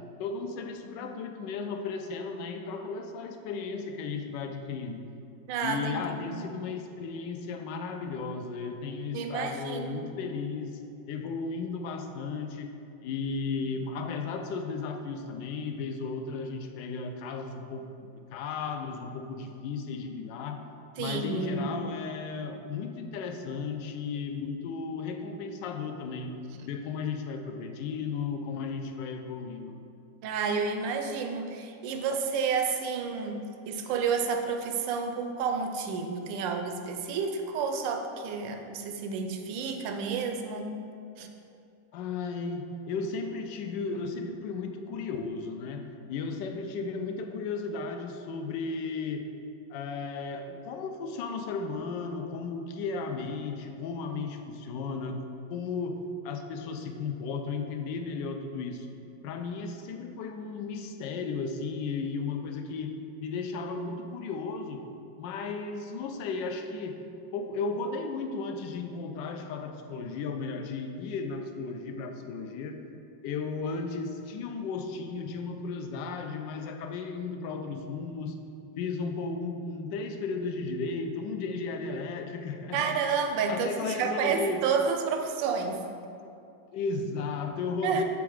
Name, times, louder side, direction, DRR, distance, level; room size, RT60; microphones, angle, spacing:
voice 1, 0.2-5.0 5.6-10.8 11.1-12.7 13.0-17.9 18.1-20.6 21.0-26.3 26.7-29.7 41.9-49.2 49.7-55.2 55.5-58.9 59.2-62.9 63.2-64.8 65.2-67.0 67.3-72.8 73.2-78.4 78.8-82.9 83.5-84.6 86.7-88.0, left 4 dB, 80° left, 5 dB, 1.2 m, -35 dB
voice 2, 5.5-6.0 6.3-6.4 9.1-10.1 21.0-21.7 30.2-40.7 41.2-41.3 82.7-85.8 87.8-88.0, right 5 dB, 85° right, 5 dB, 1.3 m, -30 dB
6.9 x 3.6 x 4.7 m, 2.6 s
omnidirectional pair, 2.0 m